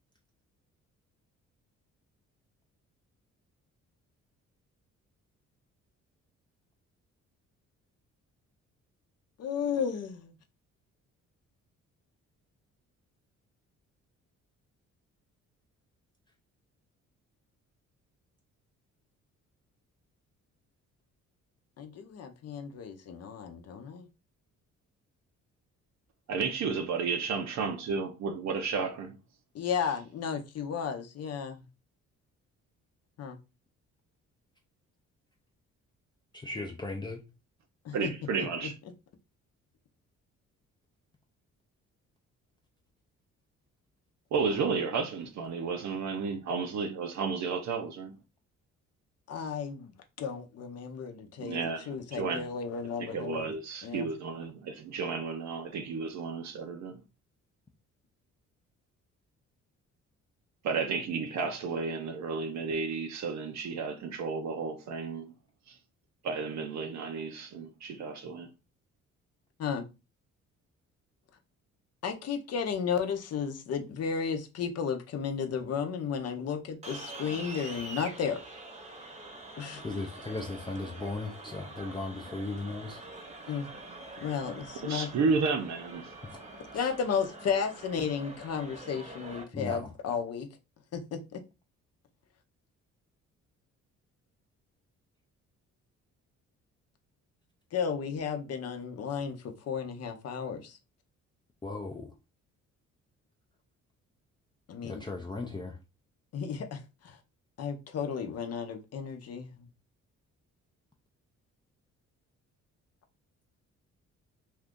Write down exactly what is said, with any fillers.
Mm. I do have hand raising on, don't I? I think she was a buddy at Chum Trump too. What, what a shocker. Yeah, no, she was, yeah. Huh. So she was brain dead? Pretty, pretty much. Well, it was really your husband's body, wasn't it, Eileen? Helmsley? It was Helmsley Hotels, right? I don't remember, to tell you yeah, the truth. Joanne, I really remember. I think it was. Yeah. He was the one. I think Joanne would know. I think he was the one who started it. But I think he passed away in the early mid eighties. So then she had control of the whole thing by the mid late nineties, and she passed away. Huh. I keep getting notices that various people have come into the room, and when I look at the screen, they're not there. Because I guess they find us boring, so they're gone before you even notice. Mm. Well, it's not... Screw them, man. It's not the most fascinating conversation we've had no. all week. Still, we have been online for four and a half hours. Whoa. I mean... You gotta charge rent here. Yeah. I've totally run out of energy.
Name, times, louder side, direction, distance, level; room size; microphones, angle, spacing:
voice 1, 9.4-10.3 21.8-24.1 29.5-31.6 33.2-33.4 37.8-38.1 38.4-38.5 49.3-49.9 50.2-53.5 53.8-54.1 69.6-69.8 72.0-78.4 79.6-79.8 83.5-83.7 84.2-85.1 86.7-90.5 90.9-91.4 97.7-100.8 104.7-105.0 106.3-107.2 107.6-109.7, left 6 dB, 55° left, 0.7 m, -33 dB
voice 2, 26.3-29.2 37.9-38.8 44.3-48.1 51.4-52.5 53.0-57.0 60.6-65.3 65.7-65.8 66.2-68.5 84.8-86.1, right 5 dB, 65° right, 0.6 m, -32 dB
voice 3, 36.3-37.2 79.8-83.0 86.2-86.3 86.7-86.9 89.5-89.9 101.6-102.1 104.8-105.7, left 3 dB, 15° left, 0.5 m, -37 dB
sound 1, 76.8-89.4, right 2 dB, 20° right, 0.9 m, -45 dB
2.7 x 2.4 x 3.5 m
cardioid pair, 90°, 30 cm